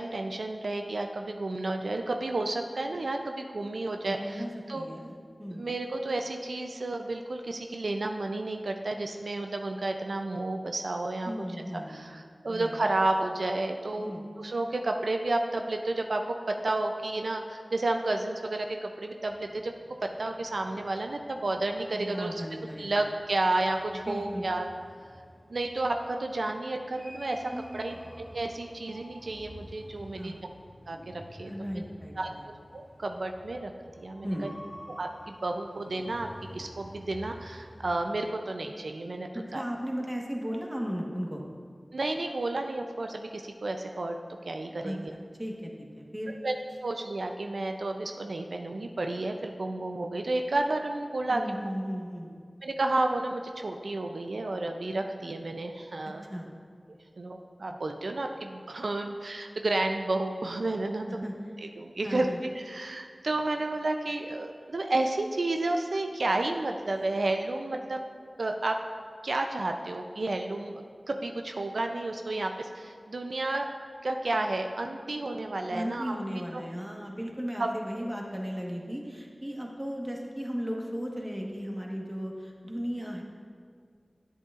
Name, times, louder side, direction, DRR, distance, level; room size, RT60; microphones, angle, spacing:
voice 1, 0.0-4.8 5.6-11.3 11.9-14.1 14.4-19.7 20.0-22.3 22.8-24.7 25.5-30.4 30.9-31.7 32.2-32.3 32.7-33.7 34.0-34.5 35.0-39.6 41.9-44.2 44.4-45.1 46.4-46.5 46.8-51.4 52.6-56.2 57.2-61.3 61.6-62.3 62.5-68.0 68.4-68.8 69.2-73.7 74.0-76.2 76.5-76.6 77.6-77.7, right 2 dB, 85° right, 4 dB, 0.4 m, -31 dB
voice 2, 4.0-5.6 11.2-12.2 12.5-12.7 14.0-14.2 21.9-23.1 23.9-24.4 27.5-27.8 30.2-30.4 31.5-32.5 34.2-34.5 39.3-41.4 44.8-45.7 45.9-46.3 51.3-52.3 56.3-56.5 61.1-61.3 62.0-62.4 75.7-83.2, equal, 15° right, -1 dB, 1.2 m, -36 dB
sound 1, 19.2-38.0, equal, 55° left, 1.9 m, -51 dB
9.7 x 8.3 x 2.4 m, 2.1 s
wide cardioid pair, 45°, 0 cm